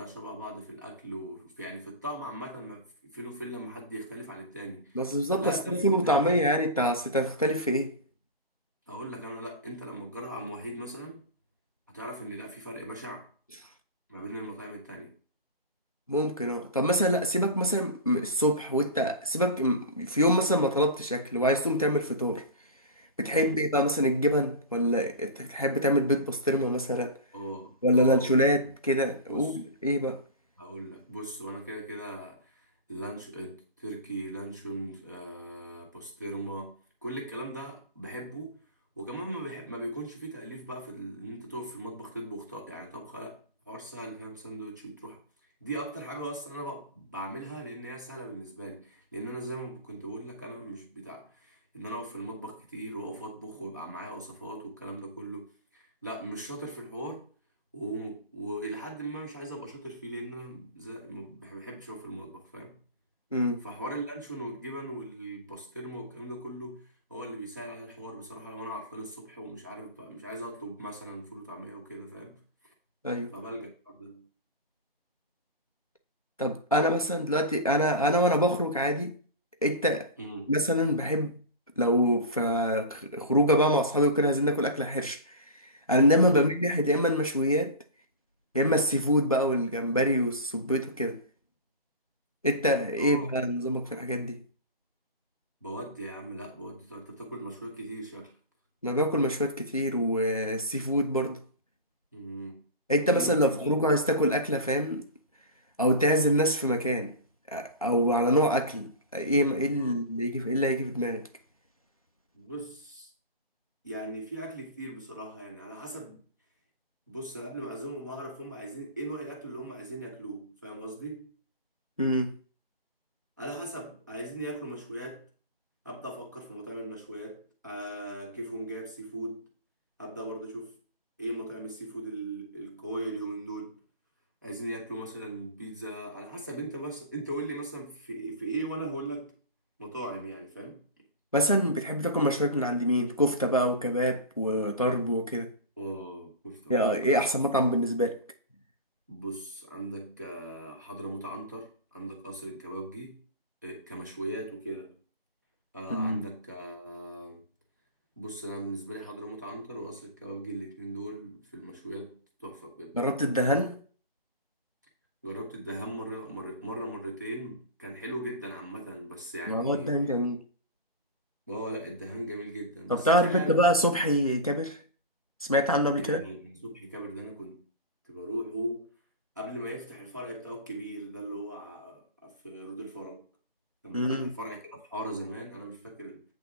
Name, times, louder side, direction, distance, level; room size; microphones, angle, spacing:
voice 1, 0.0-5.0 5.4-6.4 8.9-11.2 11.9-13.3 14.1-15.1 23.3-23.6 27.3-28.4 29.3-29.6 30.6-38.6 39.0-43.4 43.7-45.2 45.6-57.3 57.7-62.8 63.6-72.4 73.3-74.3 80.2-80.5 86.3-86.5 93.0-93.3 95.6-98.3 102.1-102.6 103.0-103.8 109.7-110.0 112.3-113.1 113.8-116.2 117.1-121.3 123.4-125.3 125.8-129.5 130.0-130.8 131.2-133.8 134.4-139.3 139.8-140.8 145.8-147.3 149.1-153.2 153.6-155.0 155.7-157.4 158.2-163.0 165.2-170.0 171.5-173.5 176.0-177.6 178.0-178.9 179.4-183.2 183.8-186.2, right 1 dB, 20° right, 1.1 m, -39 dB
voice 2, 4.9-8.0 16.1-22.4 23.2-27.1 27.8-30.2 63.3-63.6 73.0-73.3 76.4-79.2 79.6-80.1 80.5-81.4 81.8-85.2 85.9-87.8 88.5-91.2 92.4-94.4 98.8-101.4 102.9-105.0 105.8-107.1 107.5-111.3 122.0-122.4 141.3-145.5 146.7-148.2 155.9-156.3 163.0-163.8 169.5-170.4 172.9-174.8 175.5-176.2 183.9-184.3, equal, 35° left, 0.6 m, -25 dB
8.4 x 3.5 x 6.5 m
figure-of-eight pair, 165°, 30 cm